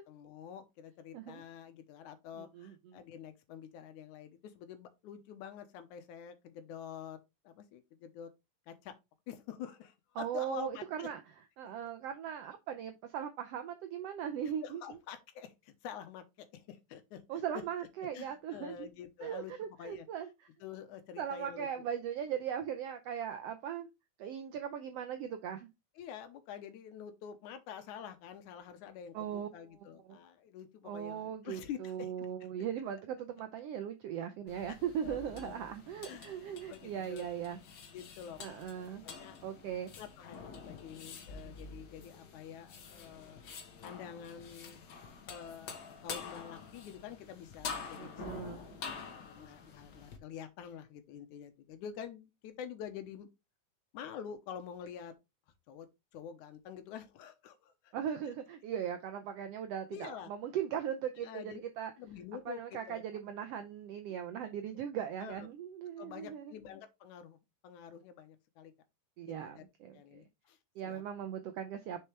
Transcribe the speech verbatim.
ketemu, kita cerita gitu kan atau, Mhm eee, di mhm. next pembicaraan yang lain itu sebetulnya ba lucu banget sampai saya kejedot, apa sih, kejedot kaca waktu itu waktu awal Oh, itu pakai. karena heeh, karena apa nih, apa salah paham atau gimana nih? Salah pakai, salah make. Oh, salah make, ya Tuhan. Heeh, gitu, ah, lucu pokoknya. Sa Itu, eee, cerita salah yang make lucu. bajunya jadi akhirnya kayak apa, keinjek apa gimana gitu kah? Iya, bukan, jadi nutup mata, salah kan, salah harus ada yang kebuka gitu loh, Oh. Kak. Lucu pokoknya Oh, gitu. ceritanya. Jadi mat ketutup matanya ya lucu ya akhirnya ya. Iya Begitu. iya iya. Gitu loh, Kak. Heeh. Pokoknya Oke. ingat lah itu bagi eee, jadi jadi apa ya, eee, pandangan, eee, kaum lelaki gitu kan kita bisa jadi bisa Heeh. nggak nggak nggak kelihatan lah gitu intinya juga. Juga kan kita juga jadi malu kalau mau ngelihat, ah, cowok cowok ganteng gitu kan. Iya ya, karena pakaiannya udah tidak Iyalah. memungkinkan untuk itu, Heeh, jadi jadi kita, lebih apa nunduk namanya, gitu Kakak loh, jadi Kak. menahan ini ya, menahan diri juga ya Heeh, kan? betul banyak ini banget pengaruh pengaruhnya banyak sekali, Kak, Iya, ini dari oke pakaian oke. ini. Ya Siap. memang membutuhkan kesiap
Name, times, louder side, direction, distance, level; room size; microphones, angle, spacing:
voice 1, 0.0-7.2 7.4-8.3 8.7-8.9 9.3-11.1 14.5-17.2 18.1-19.5 19.8-20.1 20.6-21.7 26.0-32.3 35.0-35.7 36.1-36.3 36.7-37.3 37.9-39.4 40.0-43.4 43.8-44.8 45.3-53.3 53.9-55.1 55.7-55.9 56.1-57.9 59.9-60.3 61.2-61.6 62.0-63.0 65.2-65.5 66.0-67.4 67.6-68.7 69.3-69.6 69.9-70.6 70.9-71.0, left 8 dB, 80° left, 2.3 m, -47 dB
voice 2, 2.4-3.0 10.2-11.2 11.6-14.8 17.3-18.9 19.2-20.3 21.2-23.9 24.2-25.7 29.1-29.5 30.0-30.2 30.8-37.6 38.4-39.0 39.4-39.9 48.0-48.6 57.9-61.9 62.5-66.5 69.2-70.2 70.7-72.0, right 9 dB, 80° right, 1.4 m, -39 dB
sound 1, 34.5-50.2, left 5 dB, 55° left, 1.3 m, -47 dB
6.6 x 5.8 x 3.2 m
omnidirectional pair, 3.6 m